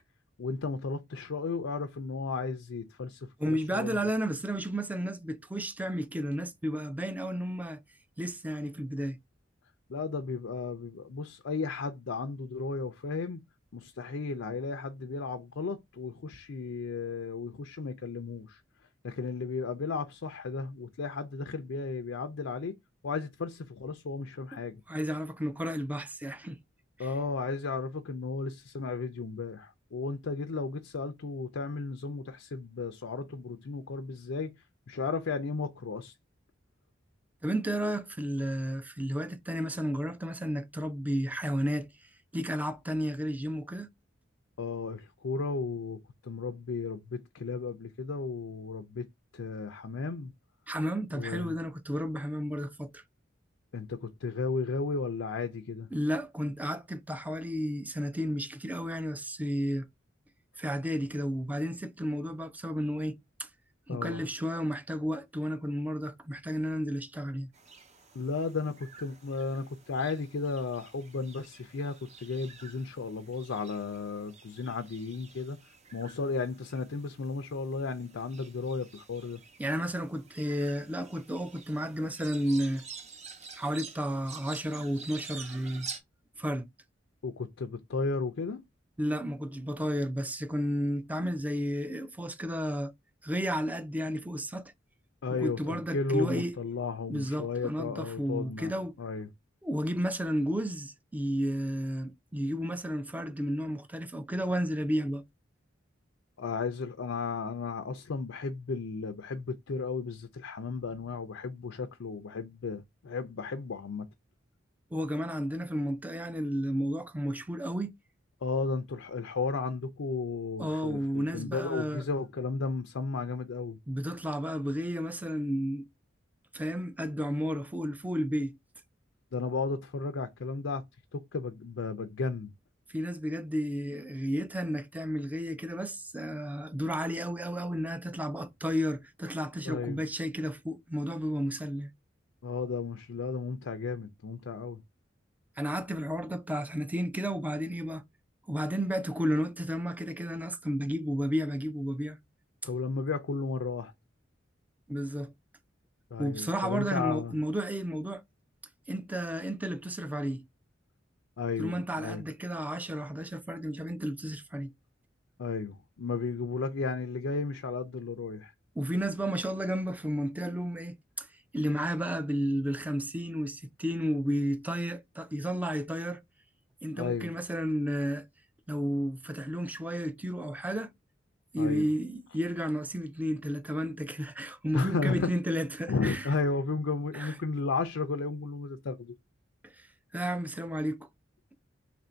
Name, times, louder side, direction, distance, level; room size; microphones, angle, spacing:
voice 1, 0.4-4.0 9.9-13.4 13.7-18.6 19.0-22.7 23.0-24.8 27.0-34.5 34.9-36.1 44.6-49.1 49.3-50.3 51.1-51.6 53.7-55.9 63.9-64.2 68.1-71.9 72.2-75.6 75.9-79.4 87.2-88.6 95.2-98.7 99.0-99.3 106.4-114.1 118.4-123.8 129.3-130.8 131.1-132.5 139.6-140.0 142.4-144.8 152.6-153.9 156.1-157.3 161.4-162.2 165.4-168.5 177.0-177.3 181.6-181.8 184.7-185.3 185.9-189.2, left 4 dB, 85° left, 0.5 m, -34 dB
voice 2, 3.4-7.8 8.2-9.2 24.9-26.6 27.0-27.1 37.4-41.9 42.3-43.9 50.7-53.0 55.9-59.9 60.6-63.5 63.9-67.5 79.6-82.8 83.6-85.9 86.4-86.7 89.0-92.9 93.2-94.7 95.3-96.6 97.1-99.0 99.6-105.2 114.9-117.9 120.6-122.0 123.9-125.9 126.5-128.5 132.9-141.9 145.6-148.0 148.5-152.2 154.9-155.3 156.2-158.2 158.9-160.4 161.6-164.7 168.8-171.3 171.5-176.2 176.8-178.3 178.7-180.9 181.5-186.3 187.1-187.3 189.6-189.9 190.1-191.1, equal, 10° right, 0.4 m, -32 dB
sound 1, 67.5-86.0, right 5 dB, 35° right, 0.7 m, -49 dB
2.9 x 2.6 x 4.3 m
head